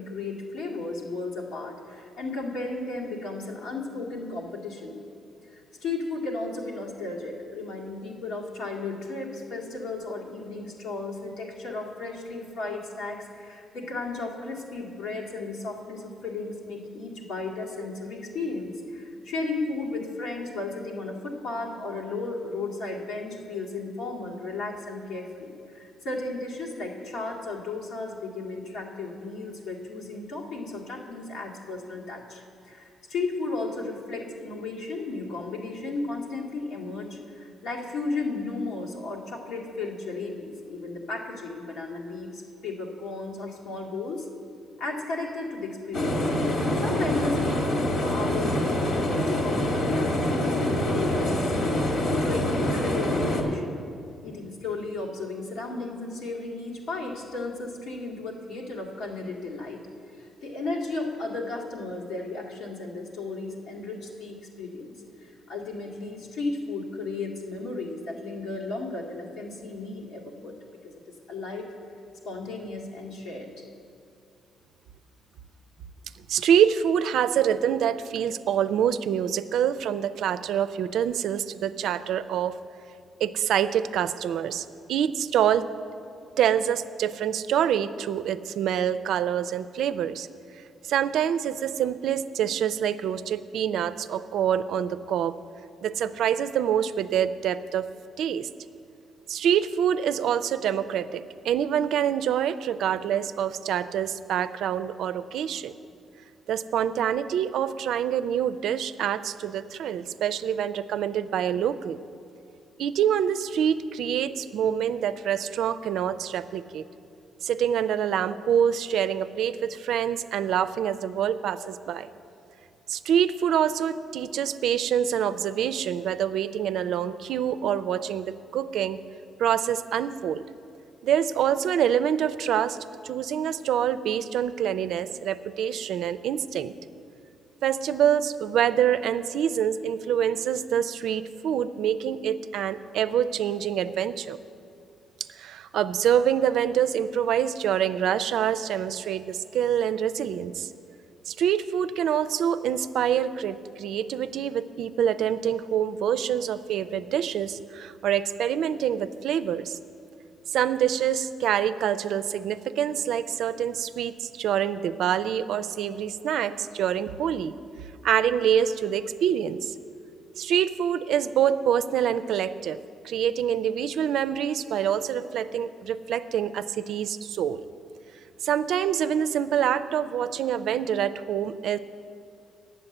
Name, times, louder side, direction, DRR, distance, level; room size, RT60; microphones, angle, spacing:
voice 1, 0.0-5.0 5.5-44.3 44.8-46.2 46.8-53.8 54.2-59.8 60.2-64.9 65.2-70.6 71.3-71.7 72.2-73.5, left 3 dB, 80° left, -2 dB, 2.0 m, -34 dB
sound 1, 45.9-53.4, left 1 dB, 60° left, 1.7 m, -25 dB
voice 2, 76.3-82.6 83.2-85.7 86.4-90.3 90.8-95.4 95.8-97.9 98.2-98.5 99.3-105.7 106.5-112.0 112.8-116.8 117.4-122.1 122.9-129.0 129.4-130.4 131.0-132.8 133.0-136.7 137.6-144.4 145.3-150.7 151.3-159.8 160.5-169.7 170.4-172.8 173.0-177.6 178.4-181.8, right 9 dB, 75° right, 13 dB, 0.4 m, -26 dB
9.7 x 7.7 x 7.8 m, 2.5 s
cardioid pair, 90°, 0 cm